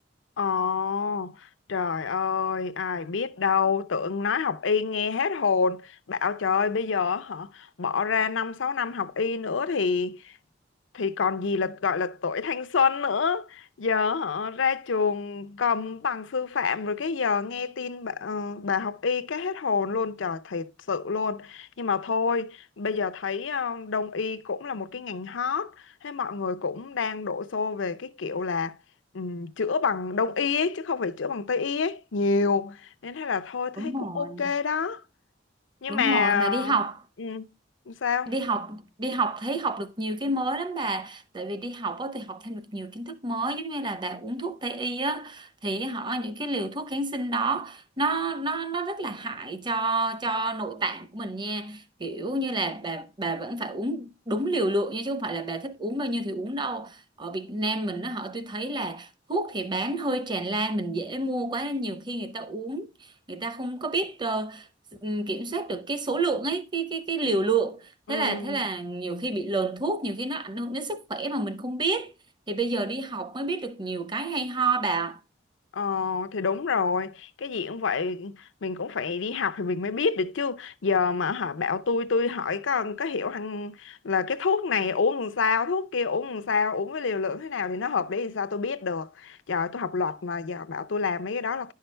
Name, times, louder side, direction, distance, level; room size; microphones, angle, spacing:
voice 1, 0.4-10.3 10.9-28.7 29.1-35.0 35.8-36.8 37.2-37.5 37.9-38.3 68.1-68.6 75.7-91.7, left 5 dB, 85° left, 0.6 m, -27 dB
voice 2, 33.8-34.4 35.9-37.0 38.3-64.7 65.0-72.1 72.5-75.2, right 2 dB, 25° right, 0.7 m, -29 dB
10.5 x 5.7 x 3.3 m
head